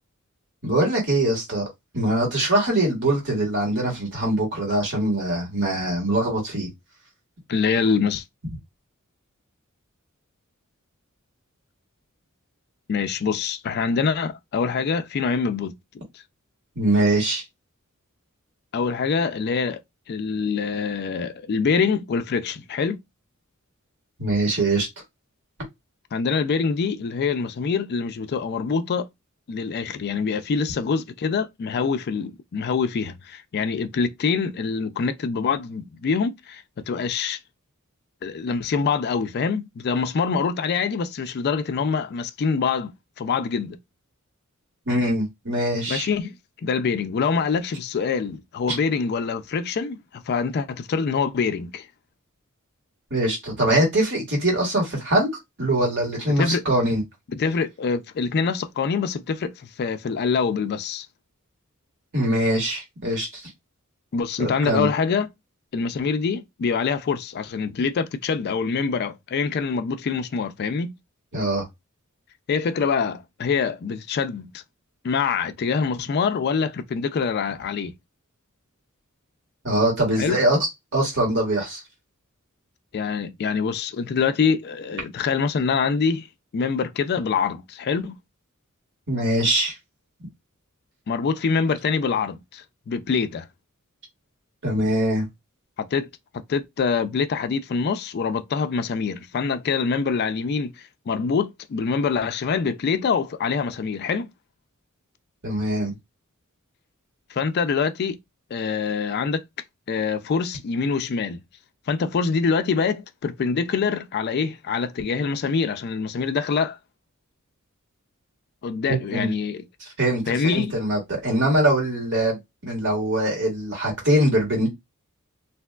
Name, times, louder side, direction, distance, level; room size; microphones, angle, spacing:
voice 1, 0.6-1.6 1.9-6.7 16.7-17.4 24.2-24.9 44.9-46.1 48.7-48.8 53.1-55.3 55.6-57.0 62.1-63.4 64.4-64.9 71.3-71.7 79.6-81.8 89.1-89.7 94.6-95.3 105.4-105.9 118.9-119.3 120.0-124.7, right 1 dB, 55° right, 1.6 m, -22 dB
voice 2, 7.5-8.2 12.9-16.2 18.7-19.8 20.1-23.0 26.1-29.1 29.5-37.4 38.2-43.8 45.9-46.3 46.6-51.9 56.4-56.6 57.4-61.1 64.1-65.3 65.7-70.9 72.5-74.6 75.0-77.9 80.2-80.4 82.9-86.3 86.5-88.1 91.1-93.5 95.8-96.1 96.3-104.3 107.3-108.2 108.5-109.4 109.9-111.4 111.9-116.8 118.6-119.7 120.3-120.7, left 5 dB, 50° left, 0.3 m, -25 dB
3.4 x 2.8 x 2.3 m
head